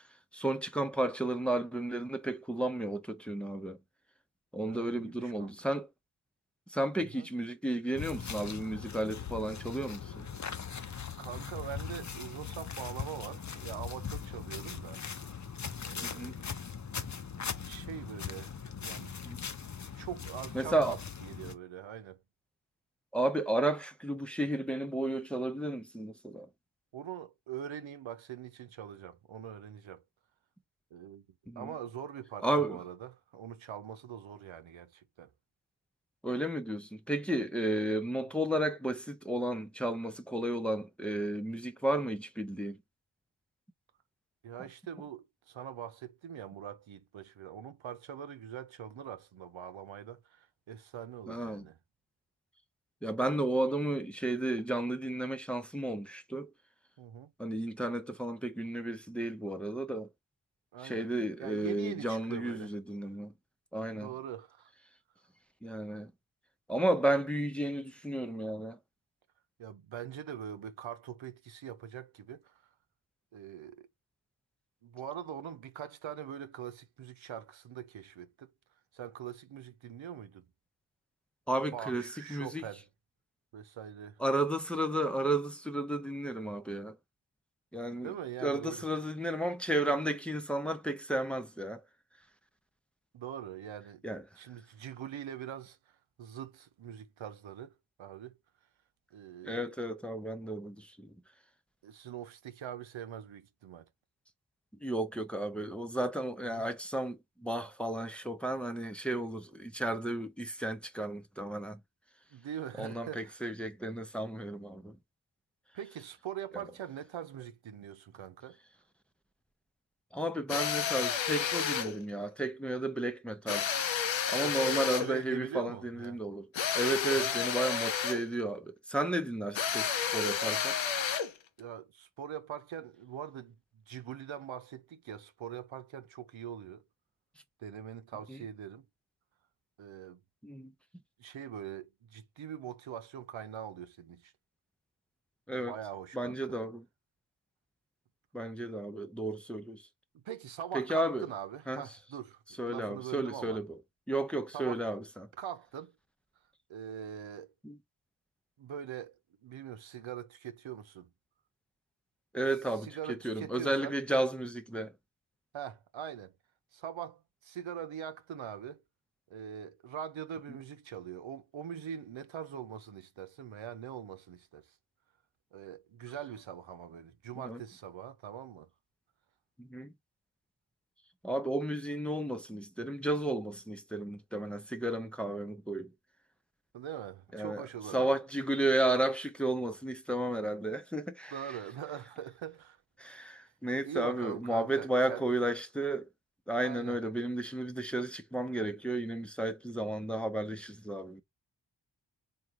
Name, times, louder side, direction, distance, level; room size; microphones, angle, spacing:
voice 1, 0.3-3.8 4.5-5.9 6.7-10.3 16.0-16.4 19.3-19.4 20.5-21.0 23.1-26.5 31.5-31.7 32.4-32.8 36.2-42.8 51.3-51.6 53.0-56.5 57.4-60.1 60.8-63.3 63.7-64.1 65.6-66.1 66.7-68.8 81.5-82.7 84.2-87.0 87.7-88.1 88.4-91.8 94.0-94.2 99.4-101.1 104.8-111.8 112.8-115.0 120.1-123.6 124.3-126.5 126.7-130.7 138.3-138.4 140.4-140.7 145.5-145.7 146.1-146.8 148.3-149.8 150.7-151.3 151.7-151.8 152.6-153.8 154.1-155.0 157.6-157.8 162.3-164.9 177.4-177.6 179.6-179.9 181.2-185.9 187.3-187.7 187.9-191.3 193.0-196.1 196.5-201.2, right 1 dB, 5° left, 0.7 m, -33 dB
voice 2, 4.7-5.6 7.1-7.3 11.2-15.0 15.8-16.4 17.6-18.5 18.8-19.2 20.0-22.2 26.9-30.0 30.9-31.3 31.6-35.3 44.4-51.8 57.0-57.3 60.7-61.1 61.4-62.8 63.9-64.7 69.6-72.6 73.3-73.9 74.8-78.5 78.9-80.4 81.7-82.9 83.5-84.2 88.0-88.8 93.1-94.0 94.4-95.8 96.2-97.7 98.0-98.4 99.1-99.7 101.8-103.9 106.4-106.7 112.3-113.4 115.7-118.6 124.4-126.2 127.1-127.4 131.6-133.6 133.9-136.8 137.6-138.9 139.8-140.2 141.2-144.3 145.6-146.6 150.1-153.6 154.5-154.8 155.4-155.9 156.7-157.5 158.6-159.1 159.4-161.1 162.8-164.0 165.5-166.3 166.7-168.8 169.3-174.6 175.5-178.7 186.7-188.1 191.3-192.8 193.3-193.4 193.8-195.3 196.6-197.0, right 9 dB, 90° right, 0.7 m, -43 dB
sound 1, 7.9-21.5, left 7 dB, 40° left, 0.7 m, -40 dB
sound 2, 120.5-122.0 123.5-125.1 126.5-128.3 129.5-131.4, left 7 dB, 80° left, 0.8 m, -31 dB
3.8 x 2.3 x 4.5 m
cardioid pair, 45°, 45 cm